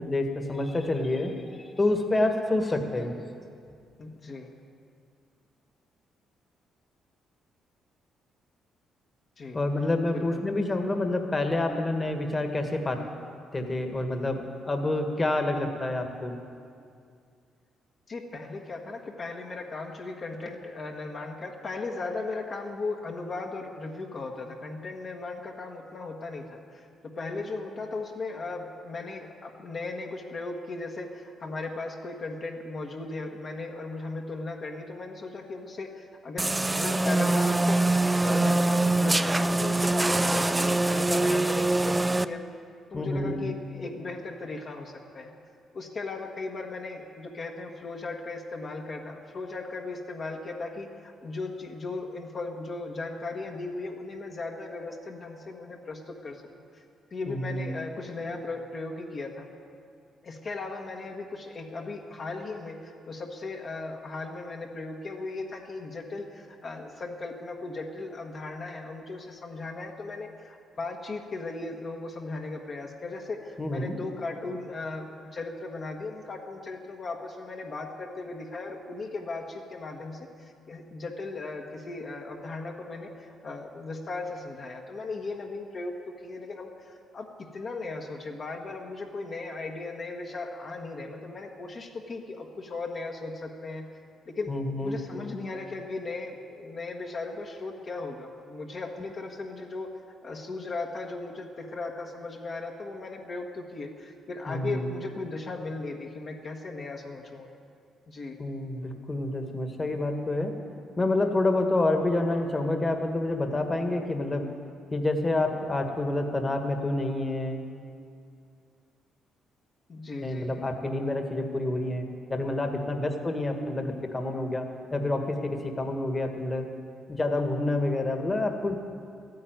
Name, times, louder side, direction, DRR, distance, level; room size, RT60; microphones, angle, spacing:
voice 1, 0.0-3.1 9.5-13.0 13.5-16.3 42.9-43.4 57.3-57.7 73.6-74.0 94.5-95.0 104.5-104.9 108.4-110.5 111.0-114.5 114.9-117.6 120.2-126.7 127.1-128.8, left 2 dB, 25° left, 4 dB, 1.6 m, -28 dB
voice 2, 4.0-4.5 9.4-9.6 10.1-10.2 18.1-36.5 36.7-42.4 42.9-45.4 45.7-56.4 56.7-56.8 57.1-59.5 60.2-93.9 94.3-94.5 94.8-99.9 100.2-107.5 108.1-108.4 119.9-120.7, left 3 dB, 45° left, 0 dB, 1.4 m, -37 dB
sound 1, 36.4-42.2, right 2 dB, 15° right, 0.4 m, -24 dB
13.5 x 9.4 x 9.3 m, 2.3 s
cardioid pair, 90°, 0 cm